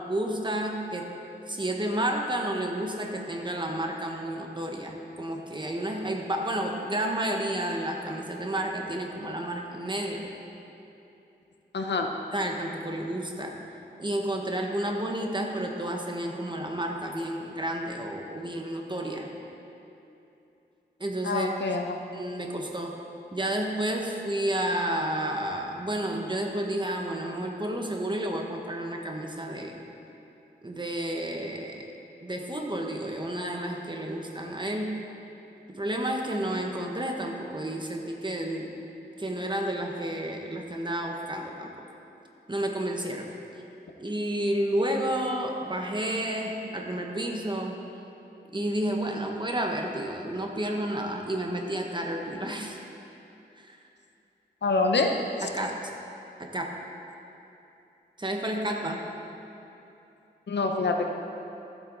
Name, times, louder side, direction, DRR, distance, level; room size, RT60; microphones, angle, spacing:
voice 1, 0.1-1.1 1.5-10.3 12.3-13.6 14.0-19.3 21.0-21.5 22.1-22.9 23.3-29.8 30.6-31.9 32.2-35.0 35.7-38.7 39.2-41.7 42.5-43.3 44.0-47.8 48.5-52.8 53.6-53.8 55.4-55.8 56.4-56.7 58.2-59.0, right 1 dB, 25° right, 1 dB, 1.3 m, -31 dB
voice 2, 11.7-12.1 21.2-22.0 54.6-55.1 55.4-55.5 60.5-61.1, left 3 dB, 80° left, 3 dB, 0.9 m, -26 dB
14.0 x 8.1 x 4.1 m, 2.9 s
cardioid pair, 55°, 18 cm